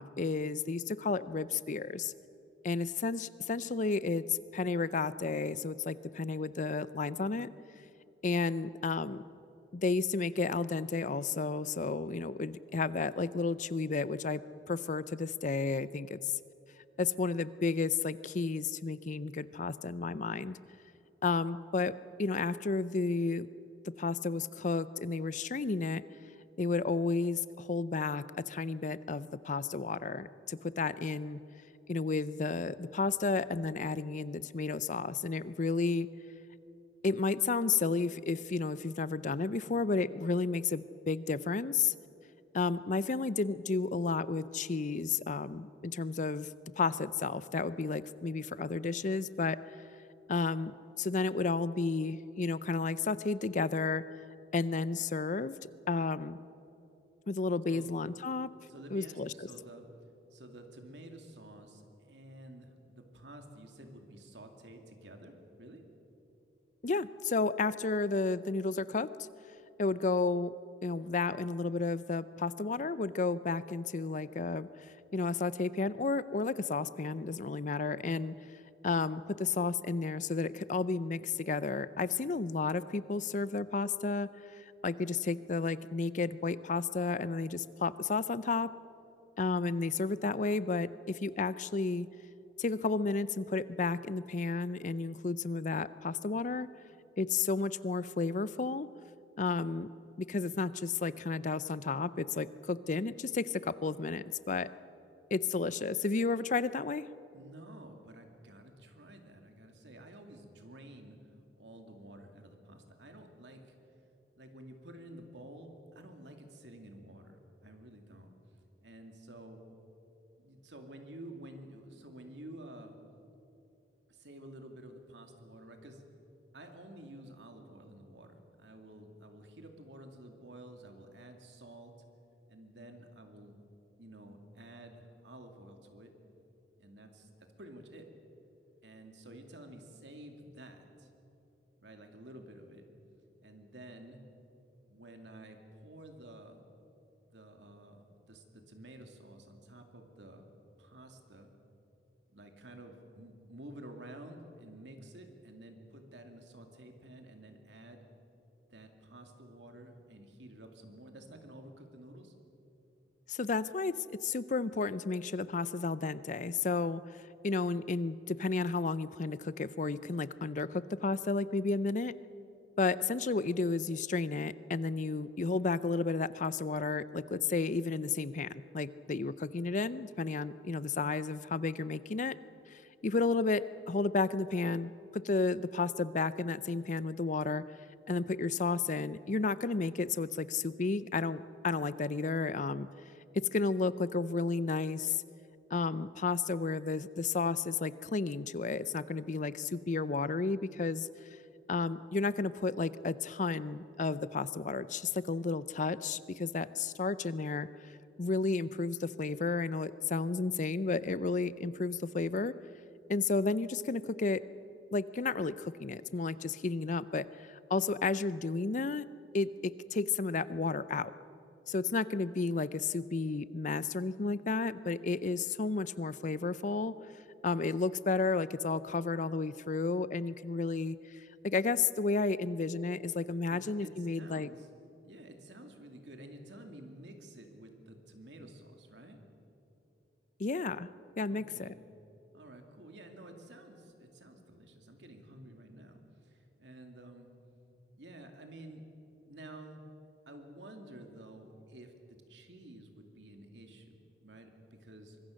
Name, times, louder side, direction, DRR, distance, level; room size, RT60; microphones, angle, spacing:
voice 1, 0.0-2.1 2.6-7.5 8.2-9.2 9.7-16.3 17.0-20.6 21.2-23.5 24.0-26.0 26.6-31.4 31.9-36.1 37.0-41.9 42.5-49.6 50.3-50.7 51.0-54.0 54.5-55.6 55.9-56.4 57.3-58.5 58.9-59.5 66.8-69.1 69.8-70.5 70.8-78.3 78.8-88.7 89.4-92.1 92.6-96.7 97.2-98.9 99.4-99.9 100.2-104.7 105.3-107.0 163.3-167.0 167.4-172.1 172.8-178.5 178.7-182.4 182.7-187.7 188.1-192.9 193.3-195.2 195.7-201.1 201.7-207.7 208.2-212.6 213.1-214.4 214.9-219.1 219.3-221.1 221.7-227.0 227.4-234.5 240.4-240.9 241.2-241.7, left 4 dB, 45° left, 17 dB, 0.5 m, -32 dB
voice 2, 58.6-59.9 60.3-65.8 107.3-113.7 114.4-118.3 118.8-119.6 120.4-123.0 124.1-126.0 126.5-131.9 132.5-133.6 134.0-136.1 136.8-137.3 137.6-138.1 138.8-141.1 141.8-142.8 143.4-144.2 144.9-146.6 147.3-150.4 150.8-151.5 152.3-158.0 158.7-162.3 233.5-234.7 235.0-239.2 241.3-241.8 242.3-247.3 248.0-248.8 249.3-249.8 250.3-255.2, right 1 dB, 85° right, 5 dB, 2.5 m, -51 dB
24.5 x 21.5 x 6.5 m, 2.9 s
head